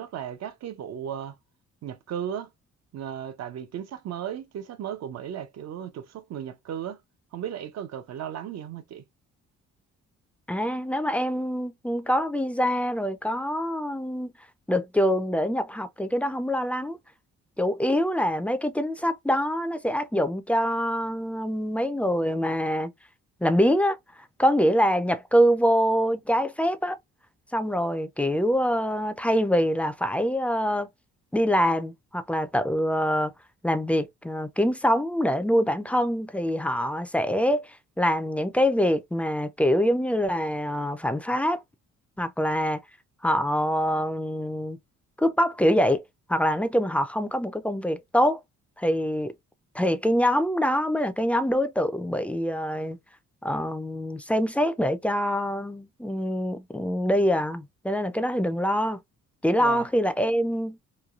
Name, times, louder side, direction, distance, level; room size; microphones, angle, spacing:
voice 1, 0.0-1.3 1.8-2.5 2.9-7.0 7.3-9.0 59.6-59.8, right 9 dB, 60° right, 0.6 m, -35 dB
voice 2, 10.5-14.3 14.7-17.0 17.6-22.9 23.4-24.0 24.4-27.0 27.5-30.9 31.3-33.3 33.6-41.6 42.2-42.8 43.2-44.8 45.2-46.0 46.3-48.4 48.8-49.3 49.7-53.0 53.4-59.0 59.4-60.8, equal, 5° left, 0.4 m, -25 dB
3.1 x 2.2 x 2.3 m
cardioid pair, 90°, 30 cm